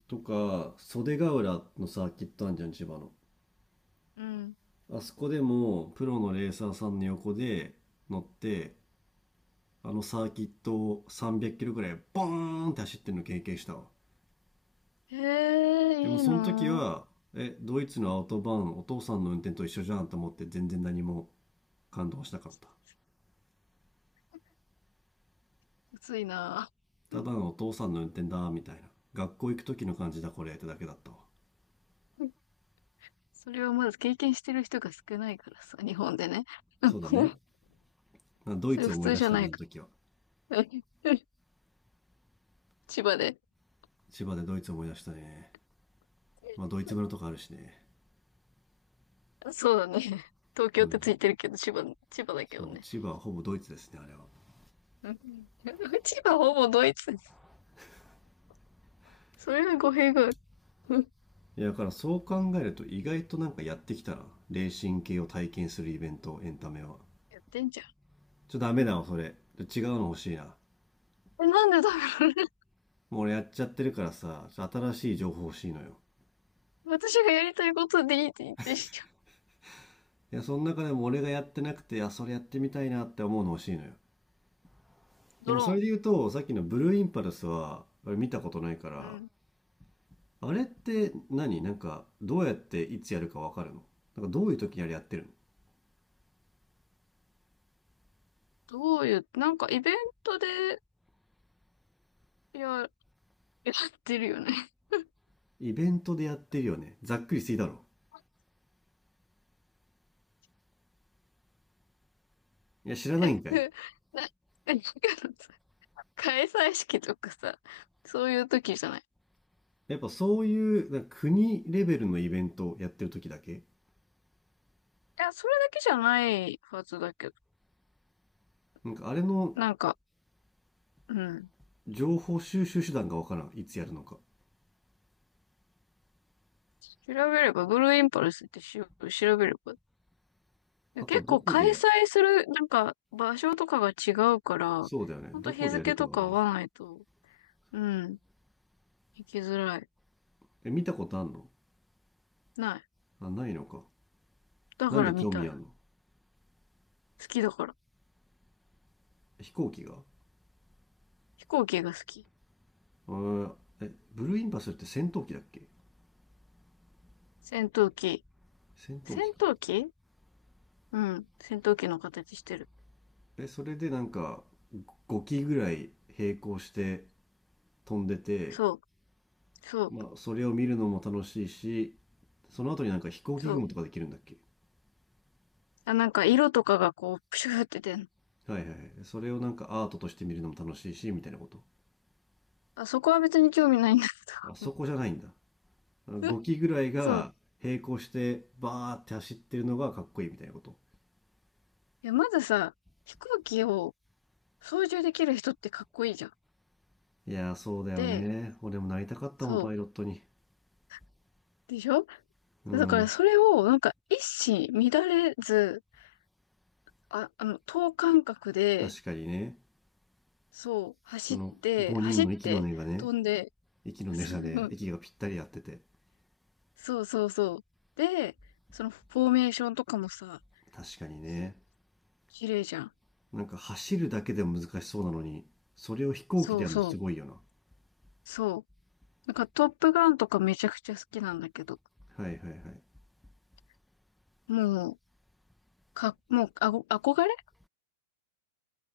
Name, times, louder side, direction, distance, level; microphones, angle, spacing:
voice 1, 0.1-3.1 4.9-7.7 8.1-8.7 9.8-13.9 16.0-17.0 17.3-21.3 21.9-22.7 27.1-28.9 29.1-31.2 36.9-37.3 38.5-39.8 44.1-45.5 46.6-47.8 50.8-50.9 52.6-54.3 57.8-58.2 59.0-59.2 61.6-67.0 68.5-70.6 73.1-76.0 78.6-78.9 79.3-79.4 79.6-80.0 80.3-84.0 85.5-89.2 90.4-93.9 94.2-95.3 105.6-107.8 112.8-113.6 119.9-123.6 128.8-129.6 131.9-134.2 141.0-141.8 144.8-146.3 150.6-151.5 153.2-153.9 154.9-155.7 159.4-160.0 163.1-165.7 168.8-169.3 173.4-174.4 174.7-177.1 177.9-178.6 179.9-182.0 182.5-184.4 188.5-191.6 194.5-195.3 196.1-197.3 197.6-200.7 207.3-210.2 212.6-213.1 218.8-219.6 221.3-221.6 221.9-223.1 223.8-225.8 230.7-231.6 233.3-235.5 235.8-237.4 242.1-242.8, left 1 dB, 5° left, 1.3 m, -33 dB
voice 2, 4.2-4.5 15.1-16.8 26.1-26.7 27.1-27.2 32.2-32.3 33.5-37.3 38.8-39.5 40.5-41.2 42.9-43.3 46.4-46.6 46.9-47.0 49.4-50.3 50.6-52.8 55.0-57.2 59.4-60.3 60.9-61.1 67.5-67.9 71.4-72.5 76.9-79.0 85.5-85.8 89.0-89.3 98.7-100.8 102.5-102.9 103.7-105.0 113.2-114.3 114.7-115.3 116.2-119.0 125.2-127.3 129.6-129.9 131.1-131.5 137.1-139.8 141.0-144.9 145.3-147.0 147.7-148.2 149.3-149.8 152.6-152.8 154.8-155.5 157.3-157.7 161.5-162.2 167.5-168.2 169.2-169.9 170.9-172.6 178.6-178.8 179.6-179.9 183.4-183.6 185.9-188.1 192.8-194.5 196.2-196.4 197.1-197.2 202.0-202.7 203.2-203.9 204.6-206.3 208.0-208.2 209.5-209.7 210.9-211.0 211.7-212.2 212.7-215.8 217.1-218.9 220.5-222.6 223.0-223.5 224.2-224.7 226.8-227.6 228.0-228.3 228.7-230.4 232.3-232.9 236.5-236.9 238.3-238.6 239.3-241.8 244.5-244.9 246.0-247.4, left 18 dB, 60° left, 0.7 m, -28 dB
hypercardioid pair, 115°, 0 cm